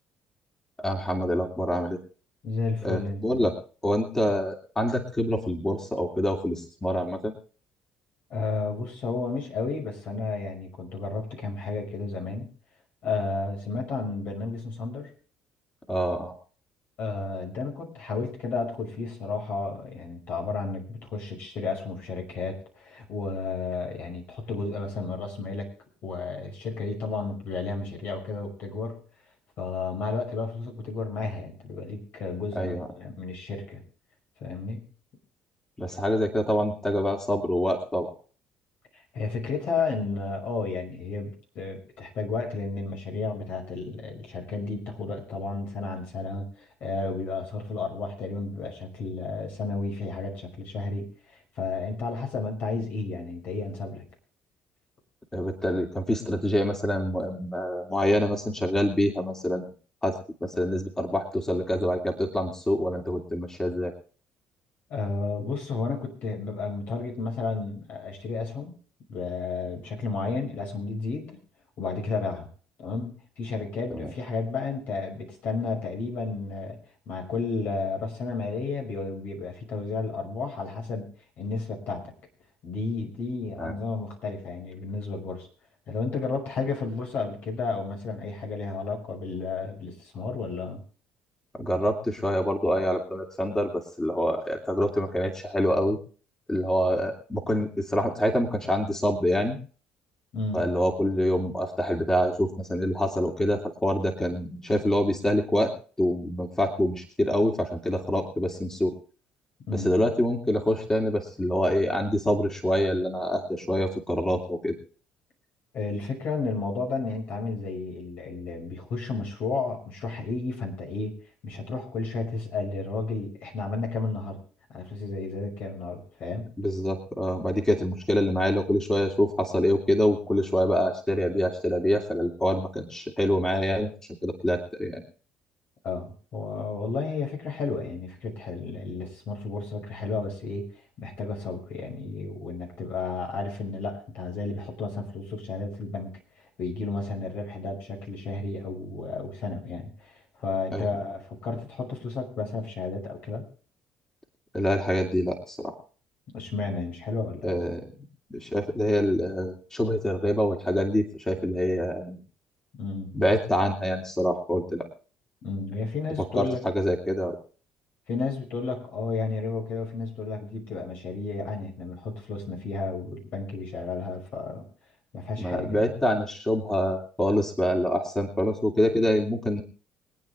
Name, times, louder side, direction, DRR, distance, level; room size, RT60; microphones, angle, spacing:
voice 1, 0.8-2.0 2.8-3.5 3.8-7.3 15.9-16.3 32.5-32.9 35.8-38.1 55.3-59.7 60.0-63.9 73.9-74.1 83.6-83.7 91.5-96.0 96.5-99.6 100.5-105.7 106.0-108.9 109.7-114.7 126.6-133.9 134.2-135.0 150.7-150.9 154.5-155.8 157.4-157.8 158.3-162.2 163.1-164.9 166.3-167.3 175.4-179.6, equal, 15° left, 2 dB, 2.9 m, -26 dB
voice 2, 2.4-3.5 8.3-12.5 13.0-15.1 17.0-25.7 26.0-29.0 29.6-33.8 34.4-34.8 39.1-54.0 64.9-68.7 69.1-71.4 71.8-72.5 72.8-76.8 77.1-81.1 81.4-82.1 82.6-85.5 85.9-90.8 100.3-100.6 109.7-109.9 115.7-121.2 121.4-124.4 124.7-126.5 135.8-140.7 141.0-153.4 156.3-157.6 162.8-163.1 165.4-166.6 168.1-174.7 175.1-175.9, left 4 dB, 65° left, 2 dB, 5.8 m, -32 dB
24.5 x 9.2 x 3.5 m, 0.40 s
supercardioid pair, 75°, 3 cm